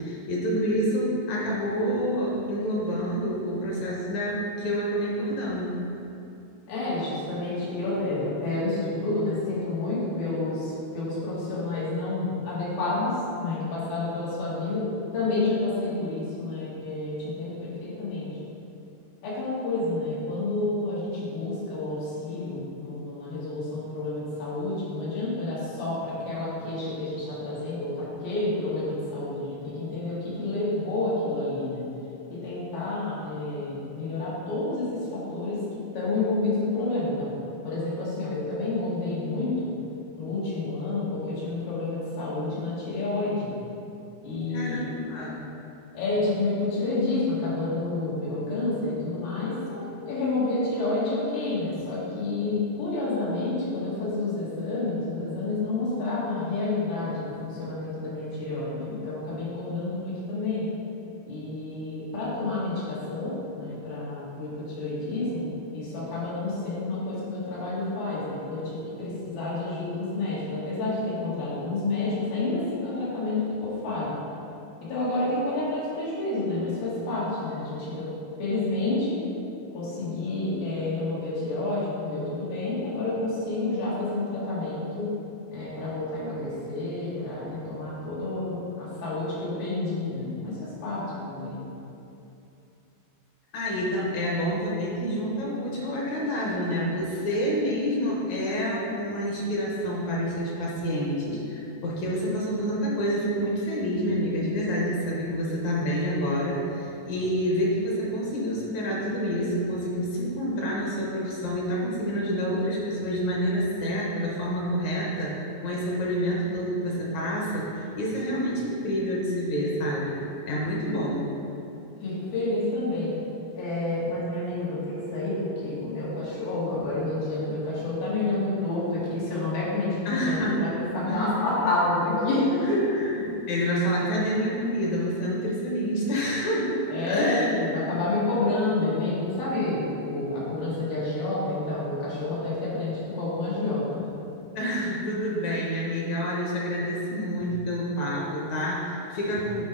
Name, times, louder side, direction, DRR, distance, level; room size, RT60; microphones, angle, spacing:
voice 1, 0.0-5.7 44.5-45.4 93.5-115.3 115.6-120.2 120.5-121.2 130.1-130.6 131.1-131.3 132.6-137.6 144.6-149.6, equal, 65° left, -3 dB, 2.0 m, -28 dB
voice 2, 6.7-13.1 13.4-14.9 15.1-18.3 19.2-31.8 32.3-37.3 37.6-39.7 40.2-43.5 44.2-44.8 45.9-49.8 50.1-60.7 61.3-74.1 74.9-78.1 78.4-79.2 79.7-85.1 85.5-91.6 122.0-123.1 123.6-133.0 136.9-144.1, left 2 dB, 90° left, -8 dB, 3.9 m, -29 dB
10.0 x 4.8 x 3.8 m, 2.7 s
omnidirectional pair, 4.1 m